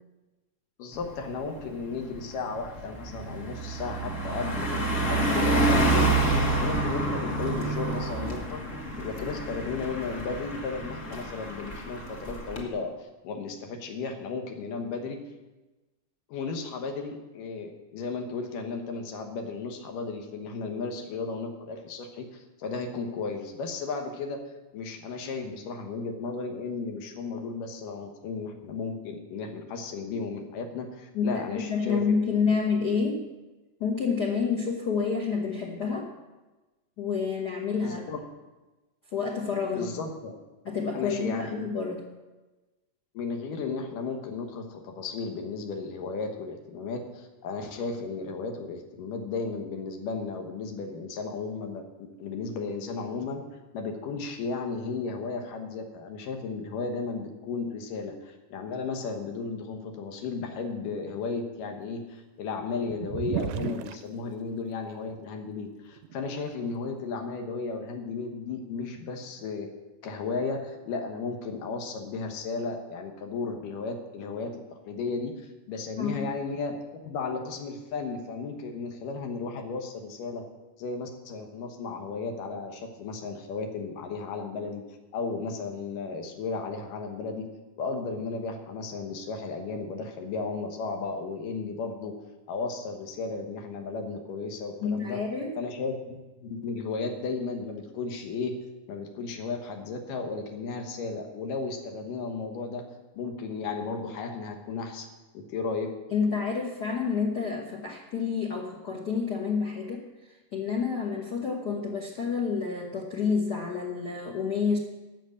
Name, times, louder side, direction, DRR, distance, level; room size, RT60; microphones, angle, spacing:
voice 1, 0.8-8.6 9.0-15.2 16.3-32.2 37.8-38.2 39.7-40.3 40.9-41.5 43.1-51.8 52.2-53.4 53.7-69.7 70.0-74.6 74.9-80.4 80.8-84.8 85.1-87.5 87.8-92.1 92.5-95.2 95.6-98.6 98.9-102.8 103.1-105.1 105.3-105.9, left 4 dB, 85° left, 4 dB, 2.8 m, -34 dB
Car passing by, 1.0-1.3 1.7-12.6, right 2 dB, 35° left, 1.3 m, -28 dB
voice 2, 31.1-33.3 33.8-36.1 37.0-38.1 39.1-39.9 40.6-42.0 76.0-76.3 94.8-95.5 106.1-110.1 110.5-114.8, left 5 dB, 60° left, 0 dB, 1.0 m, -29 dB
sound 1, 62.9-64.0 65.1-65.2 66.0-66.5, right 10 dB, 80° right, 1.8 m, -33 dB
12.0 x 6.6 x 8.3 m, 1.1 s
omnidirectional pair, 3.7 m